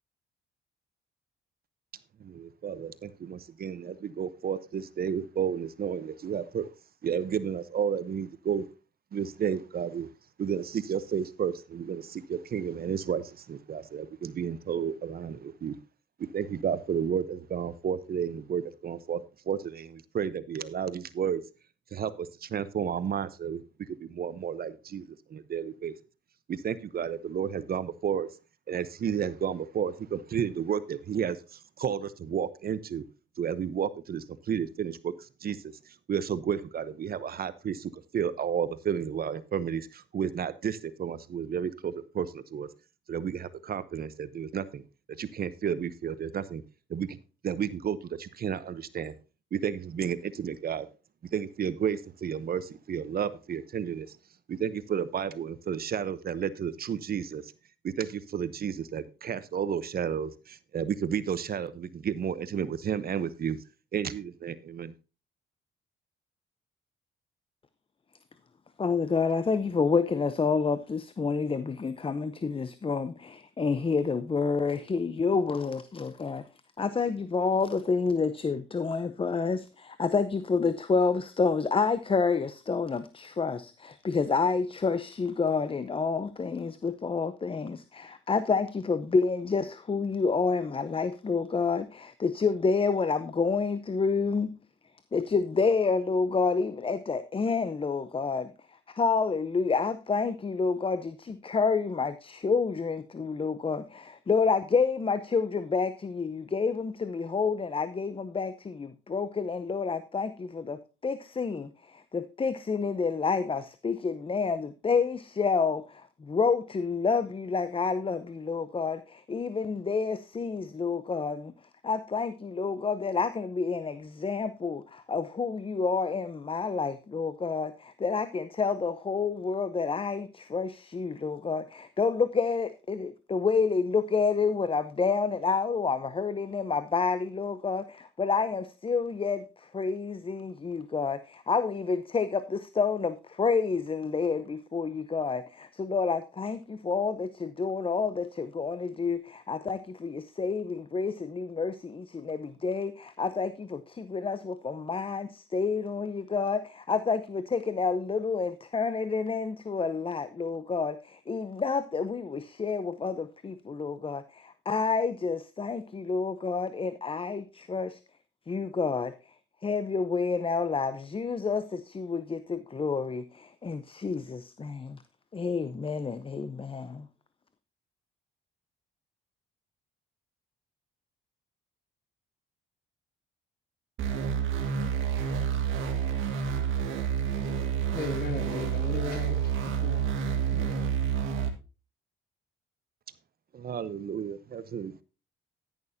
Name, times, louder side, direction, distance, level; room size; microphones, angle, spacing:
voice 1, 2.2-6.7 7.0-8.7 9.1-10.1 10.4-15.8 16.2-21.4 21.9-23.6 24.0-25.9 26.5-28.3 28.7-33.0 33.4-42.7 43.1-44.8 45.2-46.6 46.9-47.2 47.4-49.1 49.5-50.9 51.3-54.2 54.5-57.5 57.8-63.6 63.9-64.9 193.5-195.0, right 8 dB, 50° right, 0.8 m, -32 dB
voice 2, 68.8-76.4 76.8-94.5 95.1-98.5 98.9-121.5 121.8-168.0 168.5-169.1 169.6-175.0 175.3-177.1, left 5 dB, 25° left, 0.7 m, -29 dB
sound 1, 184.0-191.5, right 8 dB, 85° right, 1.9 m, -29 dB
voice 3, 187.9-190.1 190.5-190.8, left 4 dB, 50° left, 2.4 m, -36 dB
11.0 x 10.5 x 2.7 m
cardioid pair, 90°, 20 cm